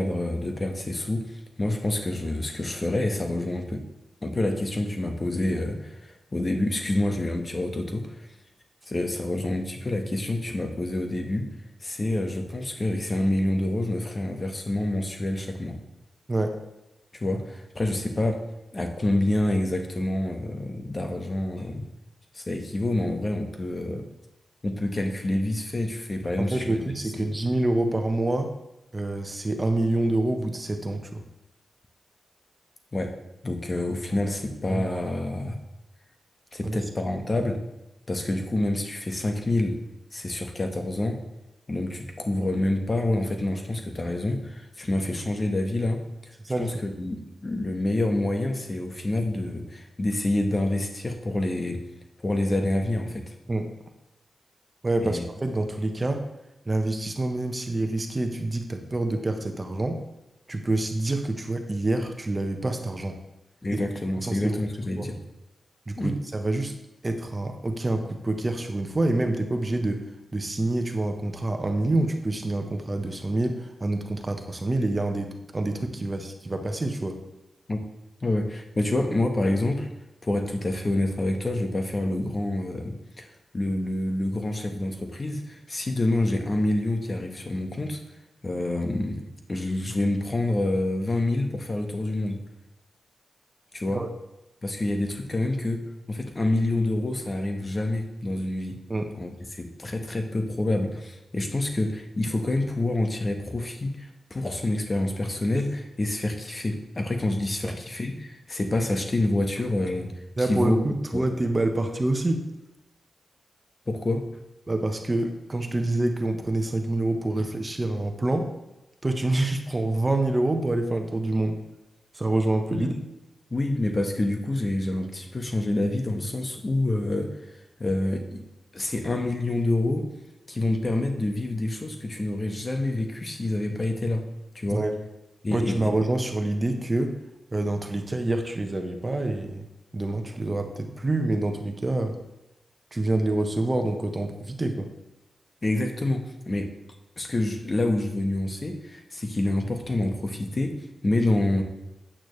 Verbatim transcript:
de perdre ses sous, moi je pense que je, ce que je ferais, et ça rejoint un peu, un peu la question que tu m'as posée euh, au début, excuse-moi, j'ai eu un petit rototo, ça, ça rejoint un petit peu la question que tu m'as posée au début, c'est euh, je pense qu'avec ces un million d'euros, je me ferais un versement mensuel chaque mois, Ouais. tu vois. Après, je sais pas à combien exactement euh, d'argent euh, ça équivaut, mais en vrai, on peut, euh, on peut calculer vite fait, tu fais par exemple Après, sur... le truc, c'est que dix mille euros par mois, euh, c'est un million d'euros au bout de sept ans, tu vois. Ouais, donc euh, au final, c'est pas... C'est Ouais, peut-être c'est- pas rentable, parce que du coup, même si tu fais cinq mille, c'est sur quatorze ans, donc tu te couvres même pas. Ouais, en fait, non, je pense que tu as raison. Tu m'as fait changer d'avis là. c'est Je ça le pense que truc. le meilleur moyen, c'est au final de d'essayer d'investir pour les, pour les années à venir, en fait. Mm. Ouais, parce qu'en Et fait, dans tous les cas, l'investissement, même s'il est risqué et tu te dis que tu as peur de perdre cet argent, tu peux aussi te dire que tu vois, hier, tu l'avais pas cet argent. Et donc, tu exactement, es c'est censé le exactement ce que j'allais dire. recevoir. Du coup, Mm. ça va juste être un, ok, un coup de poker sur une fois, et même, t'es pas obligé de, de signer, tu vois, un contrat à un million, tu peux signer un contrat à deux cent mille, un autre contrat à trois cent mille, et il y a un des, un des trucs qui va, qui va passer, tu vois. Ouais. Ouais, ouais. Mais tu vois, moi, par exemple, pour être tout à fait honnête avec toi, je vais pas faire le grand, euh, le, le- le grand chef d'entreprise. Si demain j'ai un million qui arrive sur mon compte, euh, je, je vais me prendre euh, vingt mille pour faire le tour du monde. Tu vois? Parce qu'il y a des trucs quand même que, en fait, un million d'euros, ça arrive jamais dans une vie. En Mm. vrai, c'est très très peu probable. Et je pense que il faut quand même pouvoir en tirer profit pour son expérience personnelle et se faire kiffer. Après, quand je dis se faire kiffer, c'est pas s'acheter une voiture euh, Là, qui pour le coup, vaut... toi, t'es mal parti aussi. Pourquoi? Bah parce que quand je te disais qu'on prenait cinq mille euros pour réfléchir à un plan, toi, tu me dis je prends vingt mille euros pour aller faire le tour du monde. Ça rejoint un peu l'idée. Oui, mais parce que du coup, j'ai j'ai un petit peu changé d'avis dans le sens où euh, euh, c'est un million d'euros qui vont te permettre de vivre des choses que tu n'aurais jamais vécues s'ils n'avaient pas été là, tu vois. Ouais. Et, Moi, tu m'as et- rejoint et- sur l'idée que euh, dans tous les cas, hier, tu les avais pas et demain, tu les auras peut-être plus, mais dans tous les cas, euh, tu viens de les recevoir, donc autant en profiter, quoi. exactement. Mais ce que je- là où je veux nuancer, c'est qu'il est important d'en profiter, mais dans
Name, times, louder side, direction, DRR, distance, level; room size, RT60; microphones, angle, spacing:
voice 1, 0.0-3.8 4.2-8.3 8.9-11.5 11.8-15.8 17.1-18.4 18.7-21.9 22.3-24.1 24.6-27.3 32.9-33.2 33.4-35.6 36.5-37.6 38.1-39.8 40.1-41.2 41.7-46.3 46.6-51.8 52.2-53.3 55.0-55.2 63.6-65.2 66.0-66.1 77.7-77.8 78.2-79.9 80.2-88.0 88.4-92.4 93.7-94.0 94.6-98.8 99.2-110.1 110.4-110.8 111.1-111.3 113.9-114.3 122.7-122.9 123.5-128.5 128.7-130.1 130.5-134.2 134.5-134.8 135.4-135.9 145.6-146.7 147.2-151.6, left 1 dB, 35° left, 4 dB, 1.3 m, -27 dB
voice 2, 26.4-28.5 28.9-31.2 34.7-34.8 36.6-36.8 46.4-46.7 53.5-53.7 54.8-56.2 56.6-60.0 60.5-63.2 63.7-63.8 64.2-64.6 65.0-65.1 65.9-66.7 67.0-77.2 93.9-94.1 98.9-99.1 107.6-107.8 110.4-112.5 114.7-118.5 119.0-121.6 122.1-122.9 134.7-135.0 135.5-137.1 137.5-139.7 139.9-142.2 142.9-144.9, right 2 dB, 30° right, 5 dB, 1.2 m, -27 dB
8.8 x 8.8 x 3.3 m, 0.95 s
cardioid pair, 65°, 0 cm